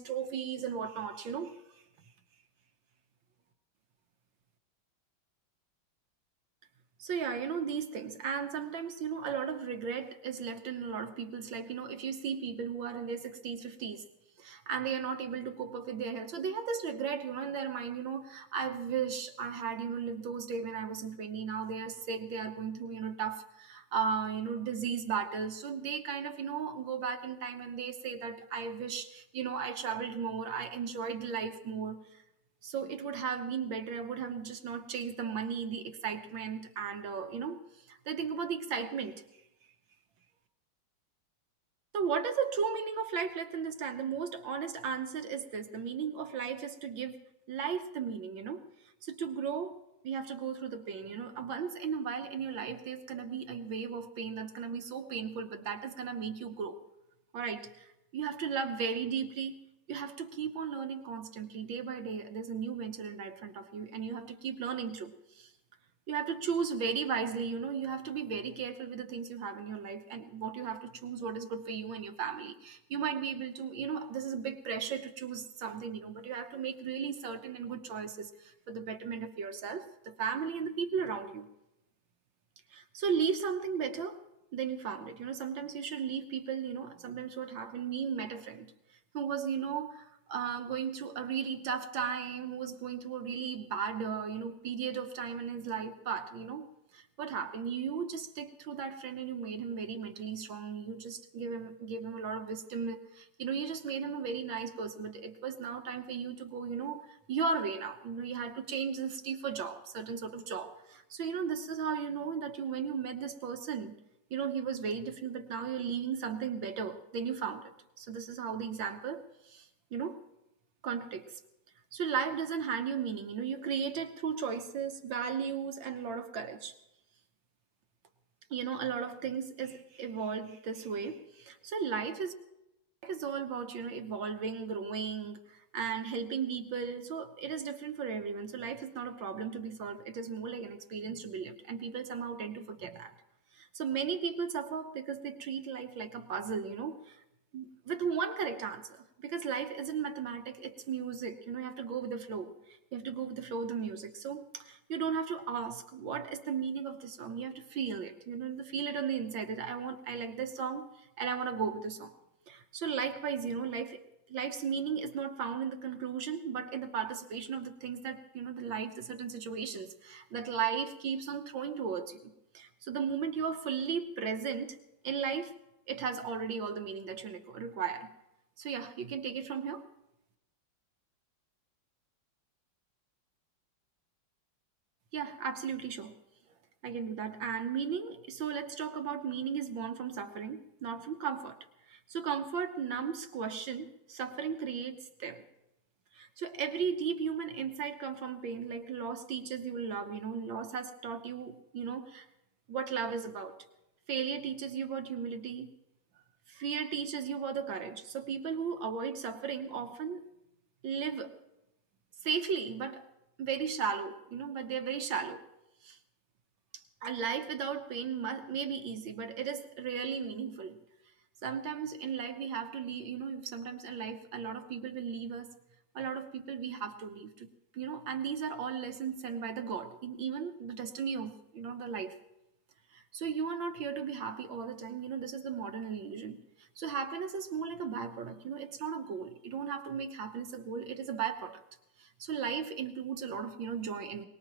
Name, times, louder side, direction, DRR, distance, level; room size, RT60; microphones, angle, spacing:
voice 1, 0.0-1.6 7.0-14.0 14.4-32.2 32.6-37.6 37.9-39.2 41.9-47.1 47.5-48.6 49.0-49.8 50.0-56.8 57.3-59.6 59.9-65.5 66.1-81.5 82.7-84.2 84.5-88.7 89.1-96.7 96.9-113.9 114.3-117.7 118.0-120.2 120.8-121.2 121.9-126.7 128.5-132.3 133.0-135.4 135.7-143.1 143.5-147.2 147.5-152.5 152.9-162.1 162.5-164.0 164.3-174.8 175.0-175.5 175.9-178.1 178.6-179.8 185.1-186.1 186.8-191.6 191.9-195.4 196.1-202.3 202.7-203.6 204.1-205.7 206.5-210.2 210.8-211.4 212.2-213.0 213.4-215.4 215.8-216.0 216.7-220.8 221.4-225.5 225.9-232.2 232.9-241.6 242.0-244.3, right 6 dB, 80° right, 7 dB, 1.8 m, -36 dB
23.0 x 20.0 x 3.0 m, 0.88 s
omnidirectional pair, 2.1 m